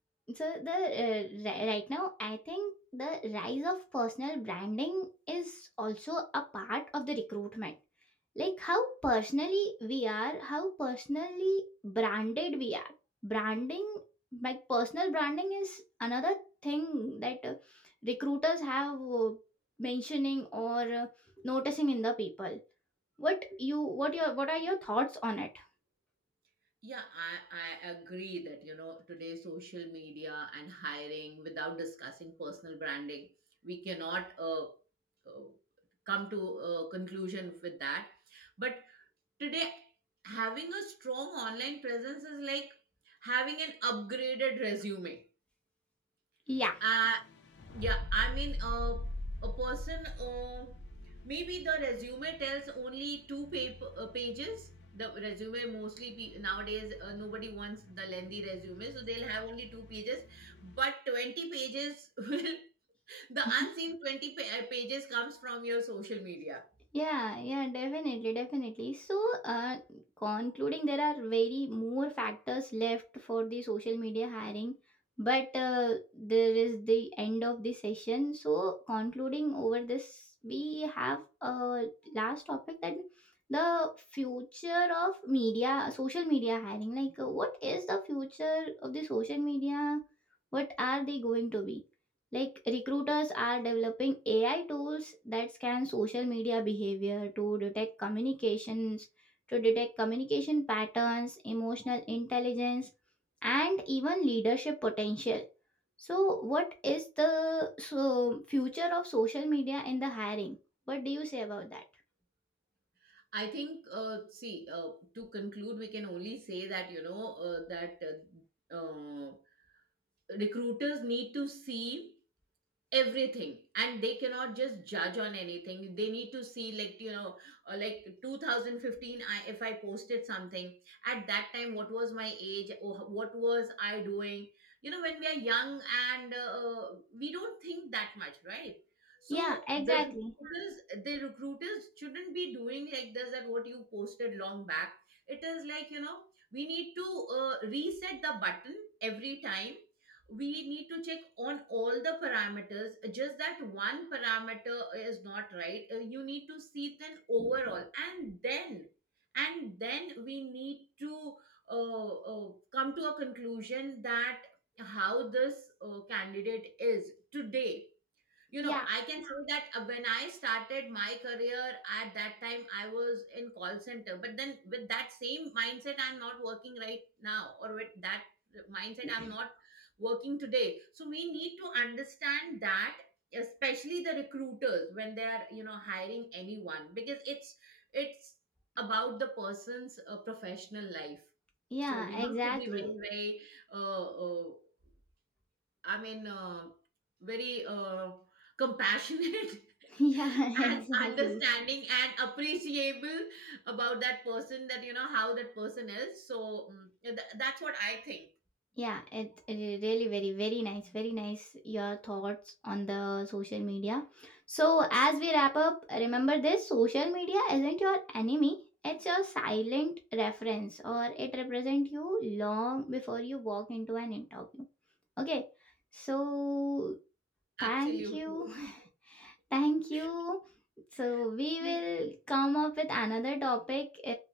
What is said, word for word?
So the uh, ri- right now I think the rise of personal branding is also a part of the recruitment. Like how personally we are, how personally branded we are. Branding, like personal branding is another thing that uh, recruiters have uh, mentioning or uh, noticing in the people. What you what your what are your thoughts on it? Yeah, I, I agree that, you know, today social media and hiring without discussing personal branding, we cannot uh, uh, come to a conclusion with that. But today, having a strong online presence is like having an upgraded resume. Yeah. Uh, yeah, I mean, uh, a person, uh, maybe the resume tells only two paper, uh, pages. The resume mostly pe- nowadays, uh, nobody wants the lengthy resume, so they'll have only two pages. But twenty pages will, the unseen twenty pa- uh, pages comes from your social media. Yeah, yeah, definitely, definitely. So, uh, concluding, there are very more factors left for the social media hiring, but uh, there is the end of the session. So, concluding over this, we have a last topic, that the future of media, social media hiring. Like, uh, what is the future of the social media? What are they going to be? Like recruiters are developing A I tools that scan social media behavior to detect communications, to detect communication patterns, emotional intelligence, and even leadership potential. So, what is the so, future of social media in the hiring? What do you say about that? I think, uh, see, uh, to conclude, we can only say that, you know, uh, that uh, uh, recruiters need to see everything and they cannot just judge on anything. They need to see, like, you know, uh, like two thousand fifteen, I, if I posted something at that time, what was my age or what was I doing? You know, when we are young and uh, we don't think that much, right? Yeah, So the exactly. recruiters the recruiters shouldn't be doing like this, that what you posted long back. It is like, you know, we need to uh, reset the button every time. We need to check on all the parameters. Just that one parameter is not right, uh, you need to see then overall, and then and then we need to uh, uh, come to a conclusion that how this uh, candidate is today. You know, Yeah, I can say that uh, when I started my career, at that time I was in call center, but then with that same mindset I'm not working right now, or with that mindset I'm not working today. So we need to understand that, especially the recruiters when they are, you know, hiring anyone, because it's it's about the person's uh, professional life. So we yeah, have to be exactly. very very uh, uh, I mean, uh, very uh, compassionate Yeah, and exactly. understanding and appreciable about that person, that, you know, how that person is. So mm, th- that's what I think. Yeah, it, it really very very nice, very nice your thoughts on the social media. So as we wrap up, remember this: social media isn't your enemy. It's your silent reference, or it represents you long before you walk into an interview. Okay, so thank you, Absolutely. thank you. So we will come up with another topic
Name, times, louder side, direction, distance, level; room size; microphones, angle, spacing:
voice 1, 0.3-7.7 8.4-12.9 13.2-14.0 14.3-19.4 19.8-21.1 21.4-22.6 23.2-25.6 46.5-46.8 66.9-69.8 70.2-74.7 75.2-83.0 83.5-90.0 90.5-91.8 92.3-99.1 99.5-102.9 103.4-105.5 106.0-110.6 110.9-111.8 139.3-140.3 168.6-168.9 179.0-179.3 191.7-192.9 199.9-201.4 208.8-224.7 225.2-225.5 225.9-227.0 227.6-230.4 230.9-234.1, right 1 dB, 5° left, 0.4 m, -33 dB
voice 2, 26.8-33.3 33.6-34.7 35.3-35.5 36.1-39.0 39.4-39.9 40.2-42.8 43.1-45.2 46.8-47.2 47.7-49.1 49.4-50.8 51.2-62.7 63.1-66.7 101.8-101.9 113.1-118.4 118.7-119.4 120.3-122.1 122.9-138.8 139.2-140.1 140.4-145.0 145.3-146.2 146.5-149.8 150.1-158.9 159.3-161.4 161.7-164.5 164.8-167.9 168.5-183.1 183.3-188.3 188.8-191.2 191.9-194.6 195.8-196.8 197.2-199.7 200.1-208.3 227.6-228.7 229.9-230.1 231.1-231.2 231.6-231.8, right 3 dB, 50° right, 0.5 m, -37 dB
sound 1, 46.5-60.8, left 1 dB, 75° left, 0.4 m, -43 dB
2.8 x 2.1 x 2.5 m
head